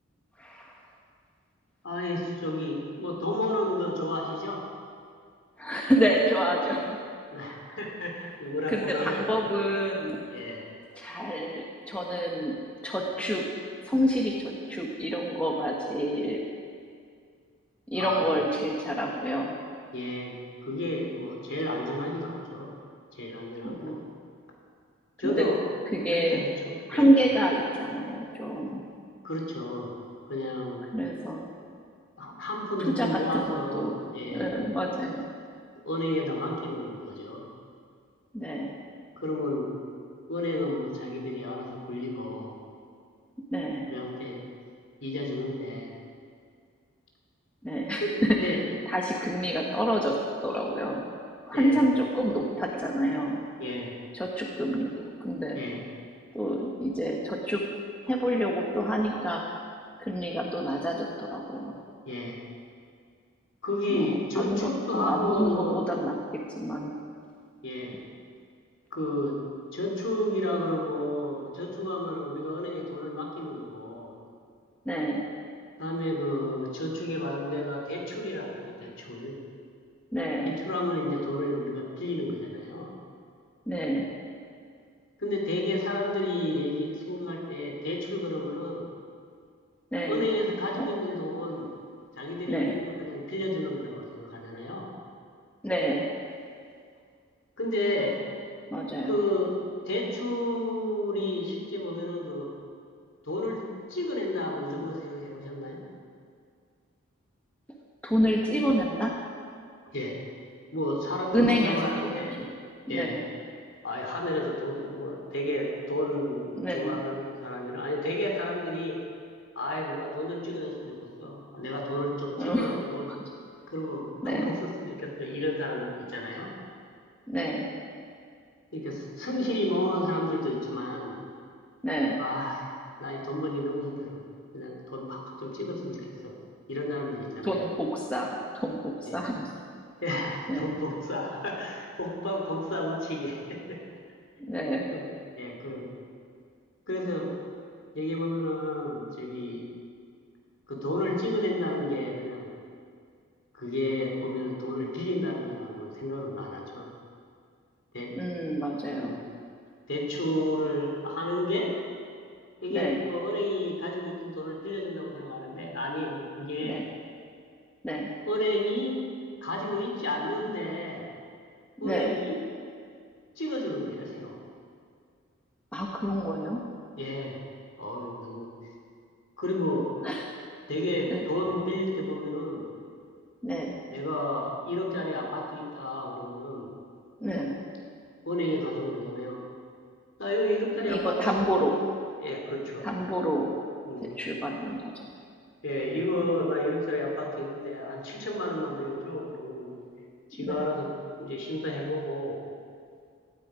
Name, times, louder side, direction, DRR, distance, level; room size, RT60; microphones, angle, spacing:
voice 1, 0.4-0.7 5.6-7.0 7.4-7.7 8.7-10.2 10.9-12.6 12.8-13.5 13.9-16.4 17.9-19.6 23.6-24.1 25.2-25.5 25.9-26.4 26.9-28.8 30.9-31.5 33.0-34.0 34.3-35.3 38.3-38.7 43.5-43.9 47.6-48.6 48.9-51.1 51.5-53.5 54.1-55.6 56.3-57.7 58.1-59.6 60.0-61.8 63.9-64.1 64.3-66.9 74.8-75.3 80.1-80.5 83.7-84.1 89.9-90.3 90.8-90.9 92.5-92.8 95.6-96.2 98.7-99.2 108.0-109.2 111.3-112.5 112.9-113.2 116.5-117.0 122.4-122.7 123.1-123.2 124.2-124.5 127.3-127.7 131.8-132.2 137.4-139.5 140.5-140.7 144.4-144.9 158.2-159.2 162.7-163.0 166.6-166.9 167.8-168.1 171.8-172.2 175.7-176.6 180.0-180.4 181.1-181.3 183.4-183.8 187.2-187.6 190.9-191.8 192.8-193.6 194.0-194.9 200.4-200.7, equal, 5° left, -2 dB, 1.2 m, -28 dB
voice 2, 1.8-4.6 7.3-9.5 10.3-10.6 18.0-18.2 19.9-22.8 23.1-24.0 25.2-25.6 26.1-27.1 29.2-29.9 30.3-30.9 32.2-34.6 35.8-37.5 39.2-39.7 40.3-42.6 43.9-44.4 45.0-45.9 48.0-48.6 51.5-51.8 53.6-53.9 55.5-55.8 62.0-62.4 63.6-65.8 67.6-68.0 68.9-69.4 69.7-74.1 75.8-79.4 80.4-82.9 85.2-88.9 90.1-91.7 92.2-94.9 97.6-98.2 99.0-99.5 99.9-102.5 103.2-105.8 109.9-110.2 110.7-112.4 112.9-113.2 113.8-119.0 119.5-123.0 123.7-126.5 128.7-131.2 132.2-134.2 134.5-136.3 136.7-137.7 139.1-139.2 140.0-143.8 144.9-145.1 145.4-145.9 146.9-147.3 147.9-149.7 150.7-152.5 153.5-156.9 157.9-158.1 158.9-159.2 159.9-161.8 162.6-166.8 168.2-169.0 169.4-171.1 171.8-172.4 173.4-174.4 177.0-177.4 177.8-178.5 179.4-179.9 180.7-182.7 183.9-186.7 188.2-189.4 190.2-191.3 192.2-192.8 193.8-194.1 195.6-199.8 200.3-200.9 201.2-202.4, left 1 dB, 60° left, 0 dB, 3.1 m, -31 dB
17.5 x 13.5 x 5.0 m, 2.2 s
head